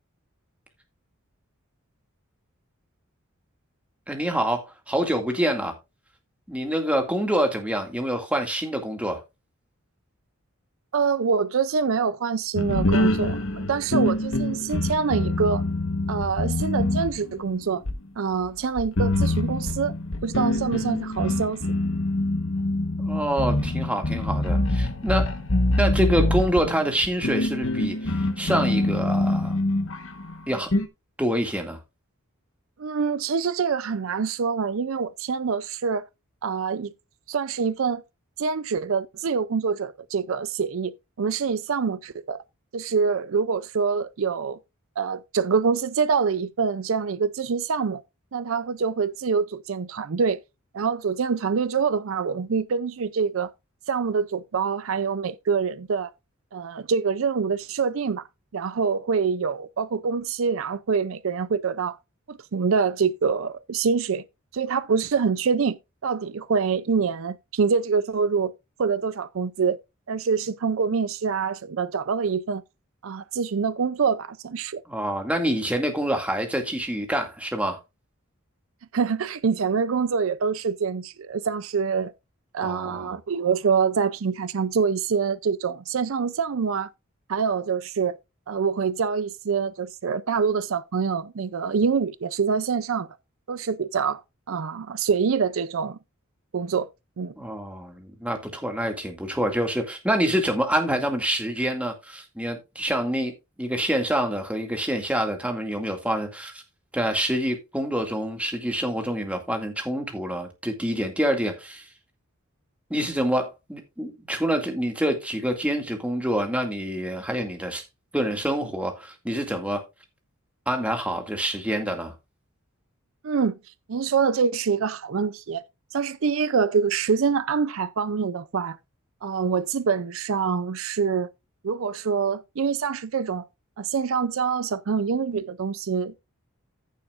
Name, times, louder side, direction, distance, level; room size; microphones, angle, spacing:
voice 1, 4.1-5.7 6.5-9.2 23.0-25.3 25.8-29.6 30.5-30.7 31.2-31.8 74.9-77.8 82.6-83.1 97.4-103.3 103.6-106.6 106.9-111.9 112.9-117.8 118.1-119.8 120.7-122.1, equal, 5° right, 2.2 m, -26 dB
voice 2, 10.9-15.6 16.1-17.8 18.2-19.9 20.2-21.6 32.8-36.0 36.4-36.9 37.3-38.0 38.4-42.4 42.7-44.6 45.0-48.0 48.3-50.4 50.7-53.5 53.9-56.1 56.5-58.2 58.5-62.0 62.3-64.2 64.5-65.8 66.0-68.5 68.8-69.8 70.1-72.6 73.0-74.8 78.9-82.1 82.5-86.9 87.3-88.2 88.5-93.1 93.5-94.2 94.5-96.0 96.5-96.9 97.2-97.3 123.2-123.6 123.9-125.6 125.9-128.8 129.2-131.3 131.6-133.5 133.8-136.2, right 5 dB, 65° right, 0.5 m, -25 dB
sound 1, 12.6-17.5 17.9-18.0 18.8-30.9, left 1 dB, 65° left, 1.3 m, -25 dB
15.0 x 7.0 x 2.5 m
head